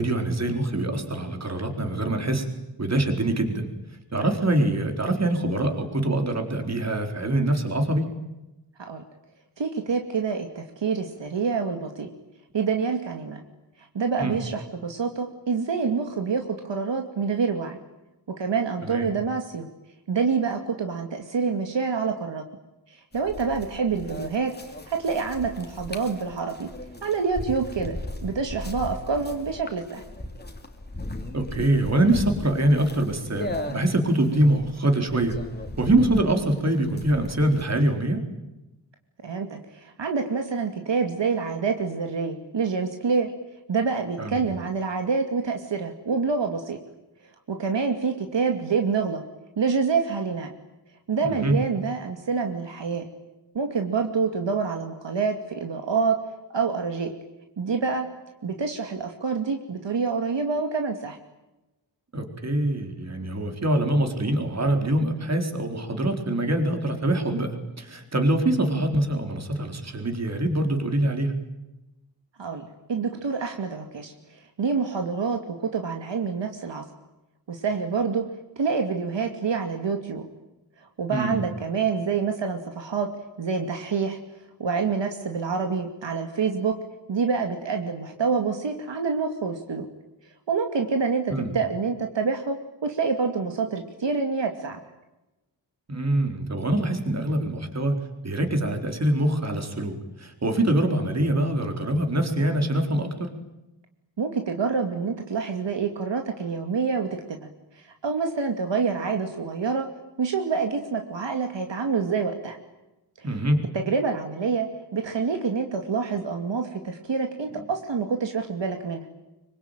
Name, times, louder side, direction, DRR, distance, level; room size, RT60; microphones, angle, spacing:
voice 1, 0.0-2.4 2.8-3.7 4.1-8.1 14.2-14.4 18.9-19.1 31.3-35.4 35.8-38.2 44.2-44.5 51.2-51.6 62.1-71.3 81.1-81.4 91.3-91.5 95.9-98.0 98.2-103.3 113.2-113.6, right 1 dB, 35° right, 5 dB, 4.3 m, -24 dB
voice 2, 9.6-12.1 12.5-13.4 13.9-17.8 18.3-19.7 20.1-22.4 22.9-24.5 24.9-26.7 27.0-30.0 39.2-43.3 43.7-46.8 47.5-49.2 49.6-50.5 51.1-53.1 53.5-56.2 56.5-57.1 57.6-58.1 58.4-61.2 72.4-76.8 77.5-78.3 78.6-80.3 81.0-83.1 83.4-84.2 84.6-86.7 87.1-89.9 90.5-92.6 92.8-94.8 104.2-107.4 107.8-109.9 110.2-112.6 113.2-113.4 113.7-119.1, right 5 dB, 70° right, 4 dB, 2.5 m, -27 dB
sound 1, 23.1-37.6, left 1 dB, 20° left, 2.8 m, -37 dB
25.5 x 24.5 x 9.2 m, 0.99 s
wide cardioid pair, 165°, 45 cm